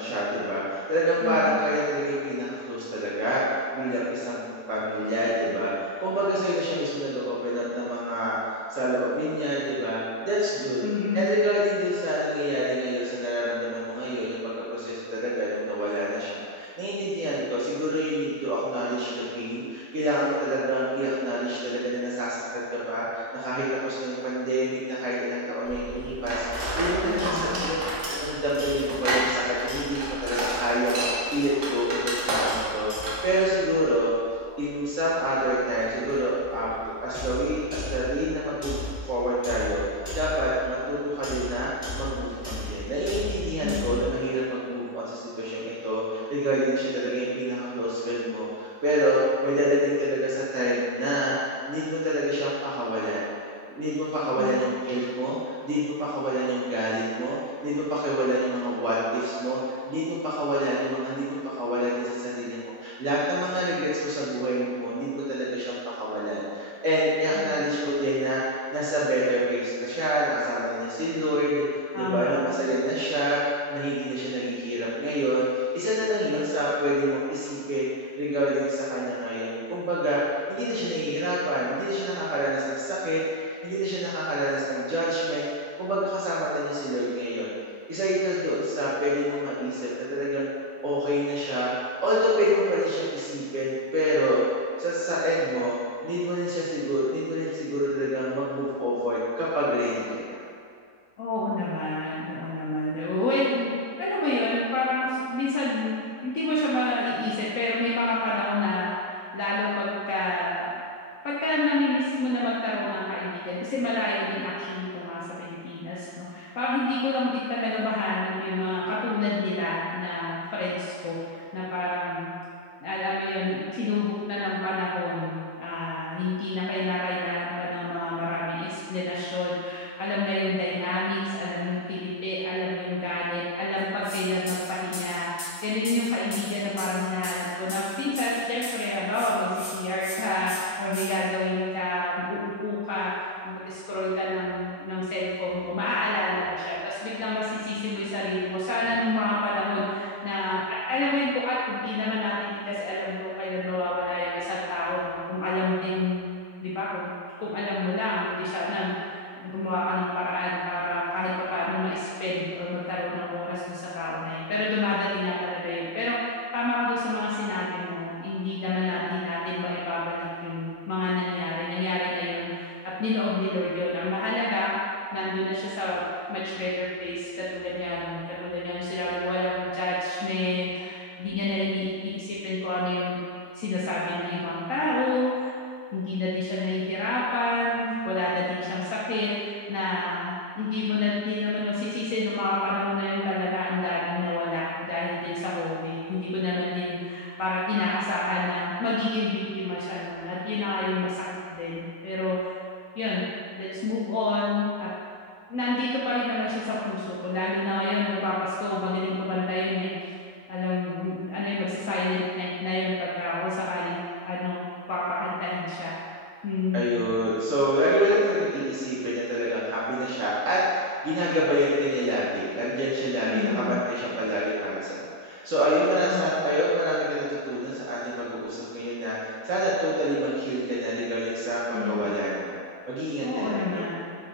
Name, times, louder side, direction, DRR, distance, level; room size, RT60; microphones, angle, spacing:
voice 1, 0.0-10.9 11.1-27.8 28.1-34.1 34.6-36.7 37.0-53.3 53.7-87.5 87.9-90.5 90.8-95.8 96.0-100.4 216.7-232.6 232.9-233.8, equal, 65° right, -8 dB, 0.8 m, -27 dB
voice 2, 1.2-1.6 10.8-11.2 27.0-27.6 43.6-43.8 54.4-54.5 67.4-67.5 71.9-72.4 101.2-105.9 106.2-110.7 111.2-122.3 122.8-174.7 175.1-183.2 183.5-185.5 185.9-201.2 201.5-202.6 203.0-203.2 203.5-204.9 205.5-210.1 210.5-214.0 214.2-215.9 216.4-217.0 223.2-223.8 226.0-226.3 231.7-232.1 233.2-234.0, left 2 dB, 70° left, -7 dB, 0.8 m, -28 dB
sound 1, 25.7-44.1, left 1 dB, 5° right, 1.3 m, -38 dB
sound 2, 26.3-32.8 33.0-33.3, right 1 dB, 80° right, 1.3 m, -29 dB
sound 3, 134.0-134.2 134.5-138.9 139.1-139.7 140.0-140.2 140.5-141.1, left 2 dB, 55° left, 1.2 m, -38 dB
3.3 x 2.7 x 3.7 m, 2.3 s
omnidirectional pair, 1.8 m